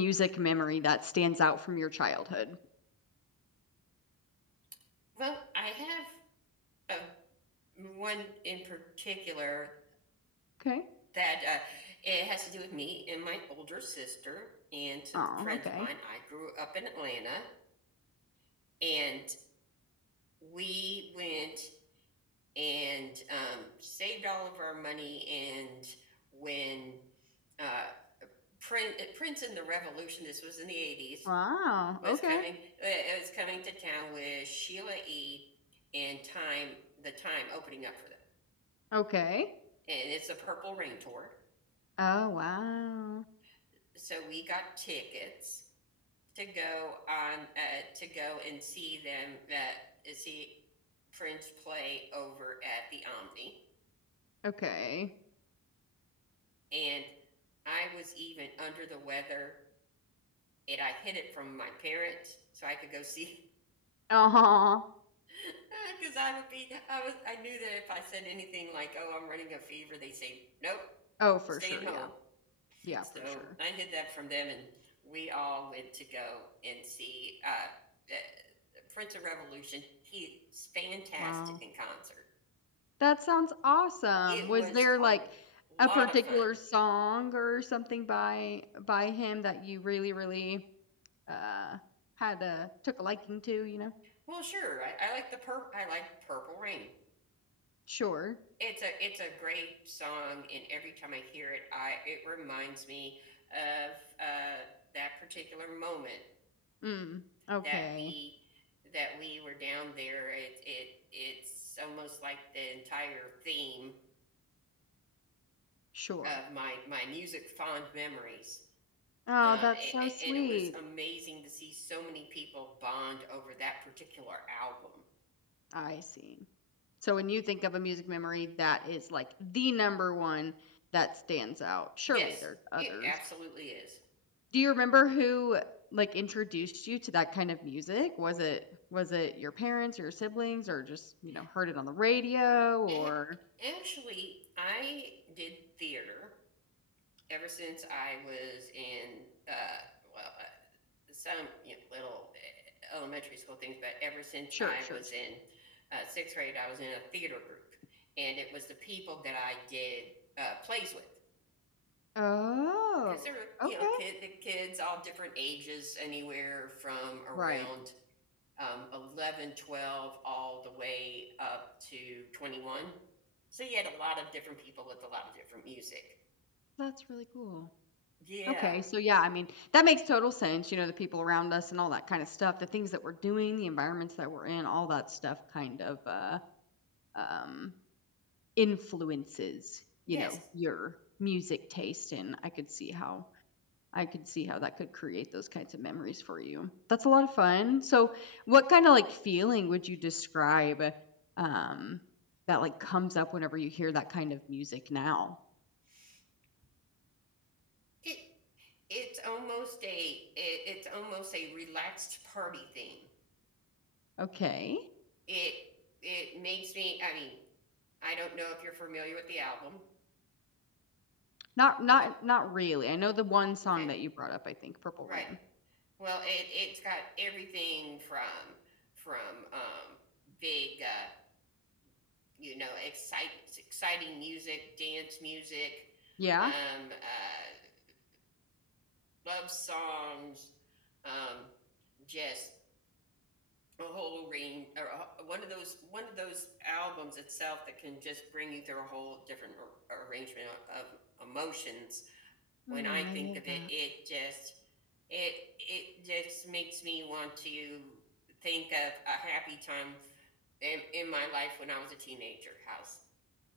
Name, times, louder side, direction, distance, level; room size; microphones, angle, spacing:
voice 1, 0.0-2.6 10.6-10.8 15.1-15.9 31.3-32.4 38.9-39.5 42.0-43.2 54.4-55.1 64.1-64.8 71.2-72.0 72.9-73.3 81.2-81.6 83.0-85.2 85.8-90.6 91.3-91.8 92.2-93.9 97.9-98.4 106.8-107.2 107.5-108.1 115.9-116.3 119.3-120.7 125.7-126.3 127.0-130.5 130.9-132.2 132.7-133.1 134.5-135.6 135.9-138.6 138.9-143.4 154.5-155.0 162.2-163.3 163.6-164.0 167.4-167.7 176.8-177.7 178.5-186.4 187.1-187.7 188.6-189.8 190.1-190.9 191.2-193.2 193.9-200.9 201.4-202.0 202.5-205.4 214.2-214.8 221.6-224.7 225.0-225.2 236.2-236.5 252.7-253.7, left 6 dB, 45° left, 0.5 m, -31 dB
voice 2, 5.2-6.2 6.9-7.1 7.8-9.7 11.1-14.5 14.7-17.5 18.8-19.4 20.4-21.7 22.6-27.0 27.6-27.9 28.6-31.3 32.0-35.4 35.9-38.2 39.9-41.3 43.4-43.6 43.9-45.6 46.3-50.5 51.1-53.5 56.7-57.1 57.6-59.5 60.7-63.4 65.3-70.8 71.6-72.1 72.7-77.7 78.1-78.3 78.9-82.1 84.3-85.2 85.7-86.4 94.0-96.9 98.6-104.7 104.9-106.2 107.6-108.3 108.8-113.9 116.2-118.6 119.4-124.9 132.1-132.5 132.8-134.0 141.3-141.5 142.9-143.1 143.6-146.3 147.3-150.6 151.1-152.5 152.8-157.6 157.9-160.1 160.4-161.0 163.1-167.8 168.6-172.9 173.5-176.0 178.2-178.8 190.1-190.4 205.9-206.2 208.0-208.2 208.6-213.0 215.3-215.6 216.0-217.4 218.0-219.8 222.0-222.1 223.8-223.9 225.0-225.3 226.0-230.0 230.4-231.1 232.4-235.7 236.0-237.6 239.2-240.5 241.0-241.5 242.1-242.5 243.8-252.3 252.7-254.5 255.1-258.0 258.4-260.3 260.6-263.0, right 1 dB, 25° right, 2.4 m, -40 dB
24.5 x 16.0 x 2.7 m
wide cardioid pair, 95°, 35 cm